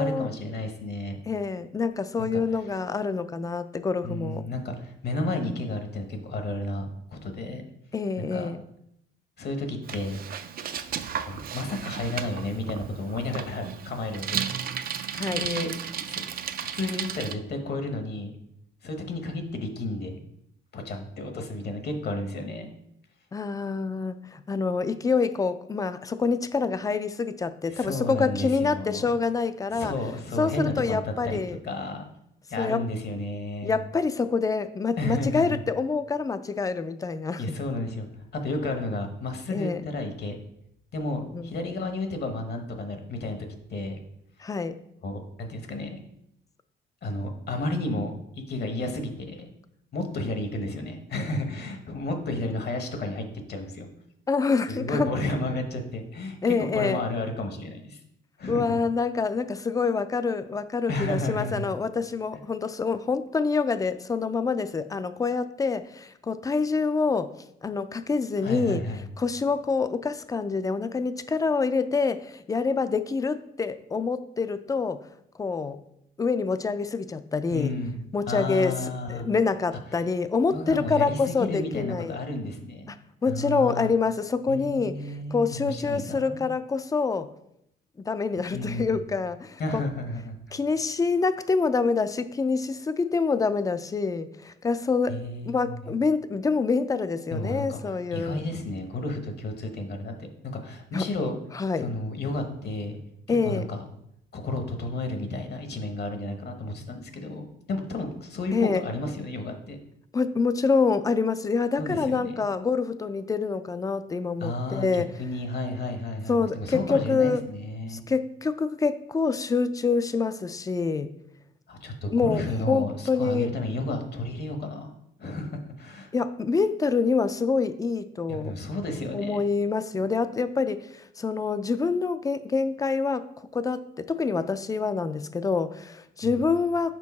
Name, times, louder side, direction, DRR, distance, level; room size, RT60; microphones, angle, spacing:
voice 1, 0.0-1.2 2.2-2.4 4.0-7.6 8.2-8.5 9.4-10.2 11.2-14.6 15.3-15.7 16.1-16.2 16.6-18.3 18.8-20.2 20.7-22.7 27.7-29.1 29.7-32.1 32.5-33.7 35.0-35.6 37.4-38.1 38.3-40.4 40.9-44.0 45.0-46.0 47.0-49.5 49.9-53.9 54.7-58.0 58.4-58.8 60.9-61.6 68.4-69.0 77.5-79.3 80.5-82.9 83.3-83.9 84.5-86.5 88.5-89.0 89.6-90.4 95.1-95.8 97.3-97.8 98.1-101.4 101.8-103.0 103.3-103.8 104.3-109.8 111.8-112.5 114.4-118.0 121.7-124.9 125.2-126.1 128.3-129.4 136.2-136.3, left 2 dB, 55° left, 5 dB, 1.0 m, -32 dB
voice 2, 1.3-4.5 7.9-8.6 15.1-15.4 23.3-29.9 30.4-31.6 32.6-32.8 33.6-37.6 39.5-39.8 41.3-41.5 44.4-44.8 54.3-55.1 56.4-57.0 58.5-67.3 67.6-68.9 69.2-75.0 75.4-75.8 76.2-77.8 78.1-78.8 79.1-82.2 82.9-85.0 85.3-87.3 88.0-89.8 90.5-95.2 95.4-98.4 100.9-101.1 101.5-101.9 103.3-103.7 108.5-108.8 110.1-115.1 116.3-117.4 117.9-121.1 122.1-123.5 126.1-128.5 129.1-133.2 133.5-137.0, left 4 dB, 20° left, 12 dB, 0.3 m, -26 dB
Bicycle, 9.8-17.3, right 8 dB, 50° right, 0.4 m, -34 dB
5.1 x 4.5 x 4.1 m, 0.76 s
cardioid pair, 90°, 20 cm